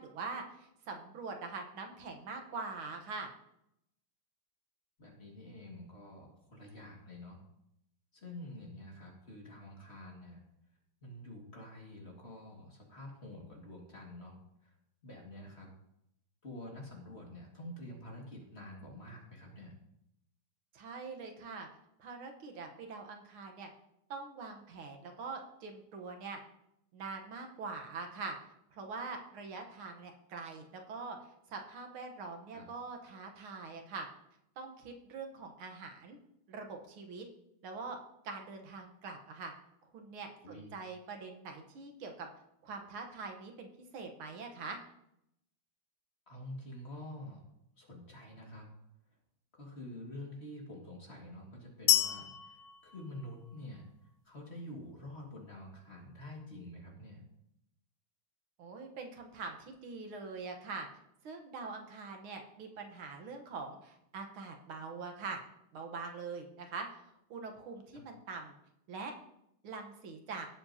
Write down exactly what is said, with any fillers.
หรือว่าสำรวจนะคะน้ำแข็งมากกว่าค่ะแบบนี้นี่เองก็คนละอย่างเลยเนาะซึ่งอย่างเงี้ยครับคือดาวอังคารเนี่ยมันอยู่ไกลแล้วก็สภาพโหดกว่าดวงจันทร์เนาะแบบเนี้ยครับตัวนักสำรวจเนี่ยต้องเตรียมภารกิจนานกว่ามากไหมครับเนี่ยใช่เลยค่ะภารกิจอะไปดาวอังคารเนี่ยต้องวางแผนแล้วก็เตรียมตัวเนี่ยนานมากกว่าอะค่ะเพราะว่าระยะทางเนี่ยไกลแล้วก็สภาพแวดล้อมเนี่ยก็ครับท้าทายอะค่ะต้องคิดเรื่องของอาหารระบบชีวิตแล้วก็การเดินทางกลับอะค่ะคุณเนี่ยสอุ๊ย นใจประเด็นไหนที่เกี่ยวกับความท้าทายนี้เป็นพิเศษไหมอะคะ เอาจริงๆก็สนใจนะครับก็คือเรื่องที่ผมสงสัยเนาะก็จะเป็นว่าคือมนุษย์เนี่ยเขาจะอยู่รอดบนดาวอังคารได้จริงไหมครับเนี่ยโอ้ยเป็นคำถามที่ดีเลยอะค่ะซึ่งดาวอังคารเนี่ยมีปัญหาเรื่องของอากาศเบาอะค่ะเบาบางเลยนะคะอุณหภูมิที่มันต่ำและรังสีจาก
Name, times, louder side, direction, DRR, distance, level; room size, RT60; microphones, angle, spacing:
voice 1, 0.0-3.3 20.7-21.7 22.0-23.7 24.1-26.4 26.9-28.4 28.7-34.1 34.6-36.2 36.5-37.3 37.6-38.0 38.2-39.5 39.9-42.3 42.6-44.8 58.6-60.9 61.2-65.4 65.7-67.0 67.3-68.5 68.9-69.1 69.6-70.5, right 4 dB, 80° right, 3 dB, 2.0 m, -43 dB
voice 2, 5.0-7.4 8.1-10.4 11.0-14.8 15.0-15.7 16.4-19.7 32.5-32.7 40.4-40.7 46.3-47.4 47.8-48.7 49.5-53.9 54.2-57.2 67.9-68.0, left 1 dB, 30° left, -1 dB, 2.2 m, -48 dB
sound 1, 51.9-53.8, left 13 dB, 70° left, 1.2 m, -31 dB
18.0 x 7.2 x 2.8 m, 0.79 s
omnidirectional pair, 2.3 m